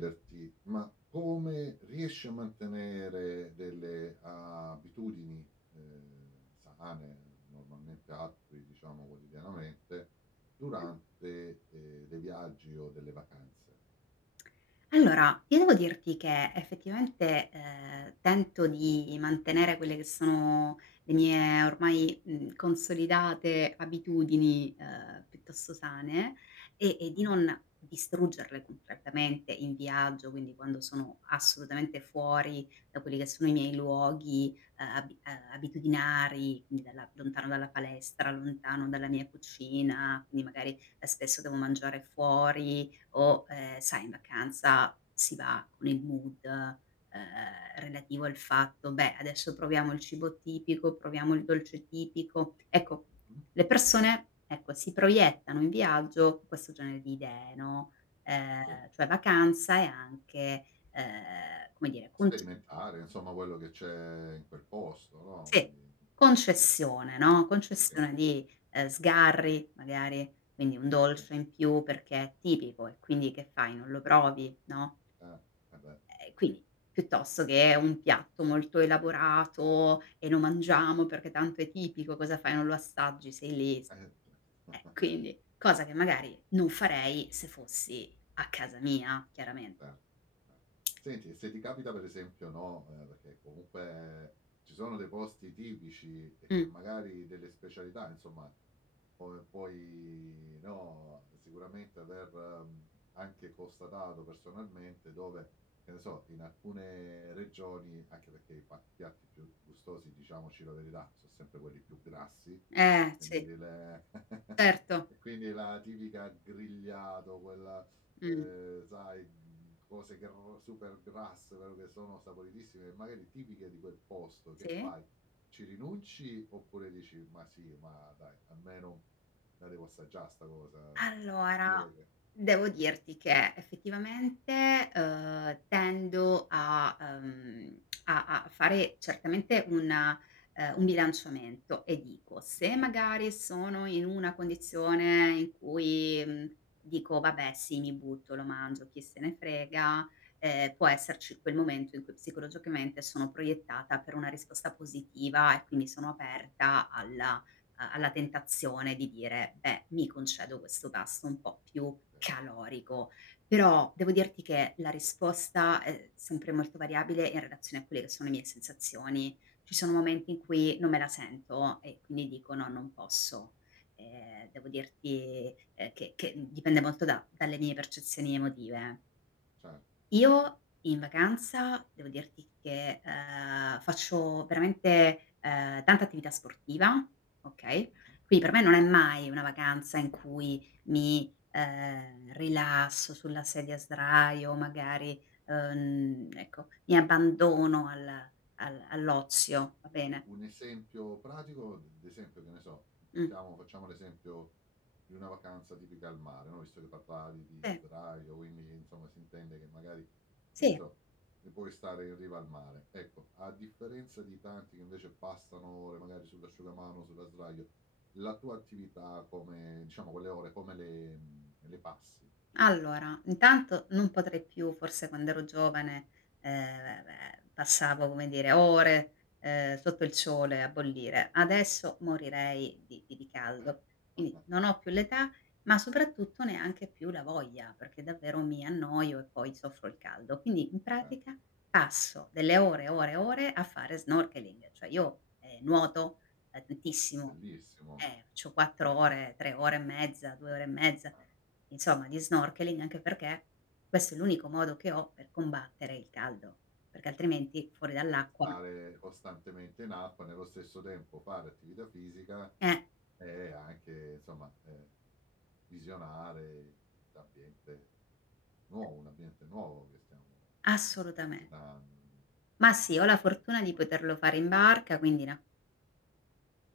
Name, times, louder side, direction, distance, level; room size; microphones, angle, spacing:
voice 1, 0.0-5.5 5.7-10.0 10.6-13.8 27.1-27.3 53.3-53.4 58.7-58.8 62.3-65.6 67.9-68.0 71.1-71.2 75.2-75.4 75.7-76.0 83.9-84.4 84.7-84.8 89.8-90.0 90.5-90.6 91.0-94.3 94.7-96.3 96.6-98.5 99.2-102.9 103.1-105.5 105.9-112.6 113.2-114.4 115.2-125.0 125.5-129.0 129.6-131.1 131.6-132.0 156.4-156.5 162.1-162.4 179.6-179.8 200.3-202.8 203.3-204.5 205.1-210.0 210.6-210.9 211.4-213.1 213.3-217.6 218.1-222.2 233.6-233.7 241.0-241.2 247.3-248.0 251.1-251.2 258.4-262.5 263.2-264.9 265.7-266.7 267.1-267.9 268.7-270.4 271.4-272.2, equal, 30° right, 0.8 m, -47 dB
voice 2, 14.9-20.8 21.1-25.2 25.5-27.6 27.9-28.6 29.1-32.6 33.0-34.5 34.8-40.7 41.0-42.9 43.1-44.9 45.2-46.7 47.1-53.0 53.6-54.2 54.5-57.9 58.3-60.6 60.9-62.3 65.5-65.6 66.2-68.4 68.7-70.3 70.6-74.9 76.2-76.6 77.0-83.8 84.7-85.3 85.6-88.1 88.4-89.7 96.5-96.7 112.7-113.4 114.6-115.0 118.2-118.5 124.6-124.9 131.0-131.8 132.4-133.5 133.8-137.8 138.1-140.2 140.6-146.5 146.9-150.1 150.4-152.0 152.4-157.4 157.8-160.7 160.9-161.4 161.7-161.9 162.2-169.3 169.7-173.5 174.0-175.5 175.8-179.0 180.1-180.5 180.8-182.3 182.6-187.1 187.6-187.9 188.3-190.6 190.9-191.3 191.5-195.2 195.5-196.5 196.9-198.3 198.6-200.2 203.1-203.3 207.6-207.8 210.6-210.8 222.5-226.0 226.4-227.3 227.6-229.1 229.4-233.0 233.3-233.7 234.2-235.3 235.7-236.7 237.0-237.7 238.0-239.5 239.8-241.3 241.7-245.1 245.4-246.1 246.8-247.3 248.0-251.0 251.8-253.4 253.9-255.1 255.4-256.5 257.0-258.5 262.6-262.8 270.6-271.4 272.6-275.4, left 5 dB, 55° left, 0.4 m, -30 dB
4.0 x 3.4 x 2.4 m
head